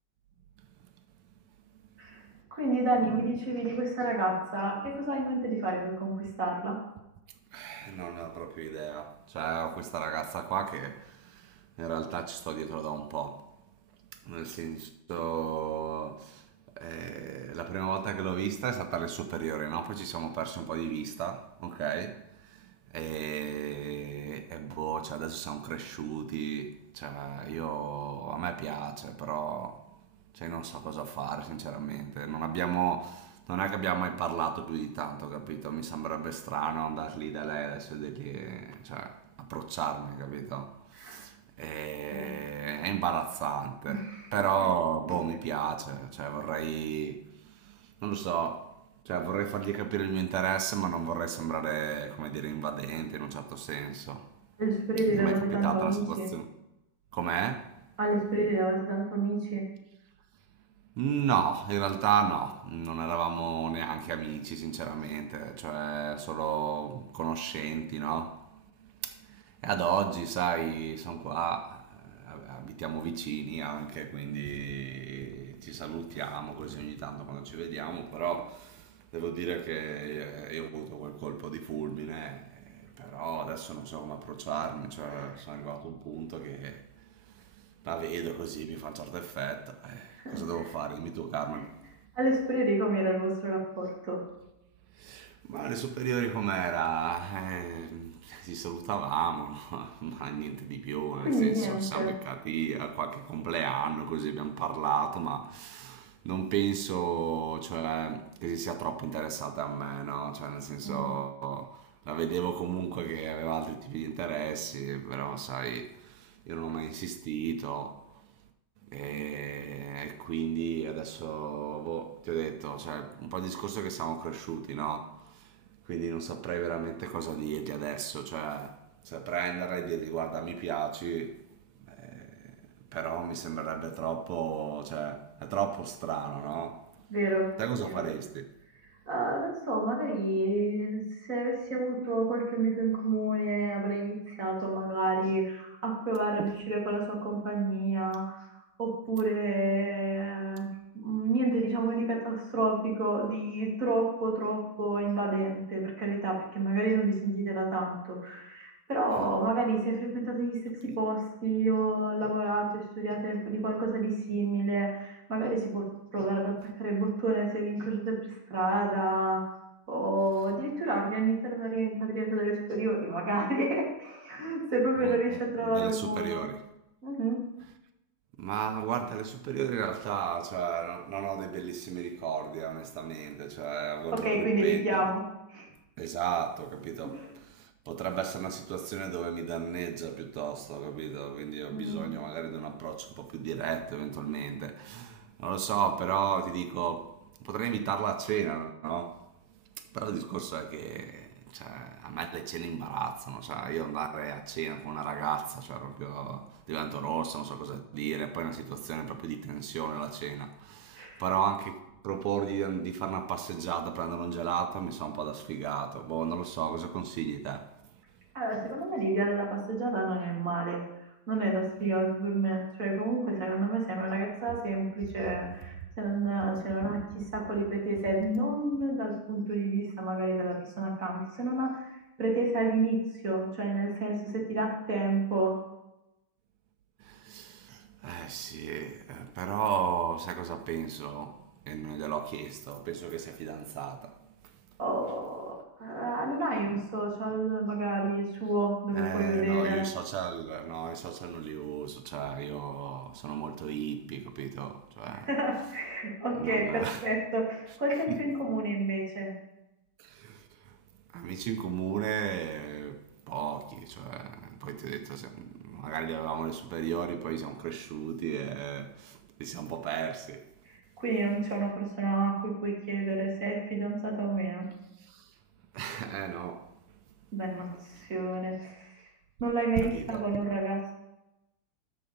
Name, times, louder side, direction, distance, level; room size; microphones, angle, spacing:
voice 1, 2.5-6.8 41.0-41.2 42.1-42.3 43.9-44.2 54.6-56.3 58.0-59.6 85.1-85.3 90.2-90.4 92.2-94.2 101.1-102.1 110.8-111.1 137.1-137.5 137.8-138.1 139.1-148.4 148.8-150.7 151.0-165.9 166.1-169.5 169.9-176.5 177.0-177.4 184.1-185.2 185.5-185.7 187.1-187.3 191.7-192.0 210.9-211.2 218.3-220.8 221.3-231.9 232.2-235.5 244.8-245.5 245.8-249.8 255.3-259.3 271.0-274.7 277.3-277.7 277.9-278.9 279.4-280.9, right 2 dB, 40° right, 2.4 m, -30 dB
voice 2, 7.5-13.4 14.1-16.5 16.8-29.8 30.3-44.1 44.3-48.7 49.0-54.3 55.1-56.5 57.1-57.7 61.0-68.6 69.0-91.7 94.9-118.3 118.8-125.6 125.8-128.8 129.0-131.4 131.9-132.6 132.9-136.9 137.6-138.5 146.4-146.5 159.1-159.4 175.0-176.6 178.4-185.1 186.0-199.2 199.8-217.7 237.0-241.4 241.6-244.2 248.9-255.3 256.4-257.1 258.1-258.2 260.0-260.8 261.1-270.5 275.0-275.3 275.7-276.7 277.7-278.1 279.8-280.2, right 9 dB, 90° right, 1.5 m, -34 dB
7.9 x 6.8 x 5.1 m
omnidirectional pair, 2.4 m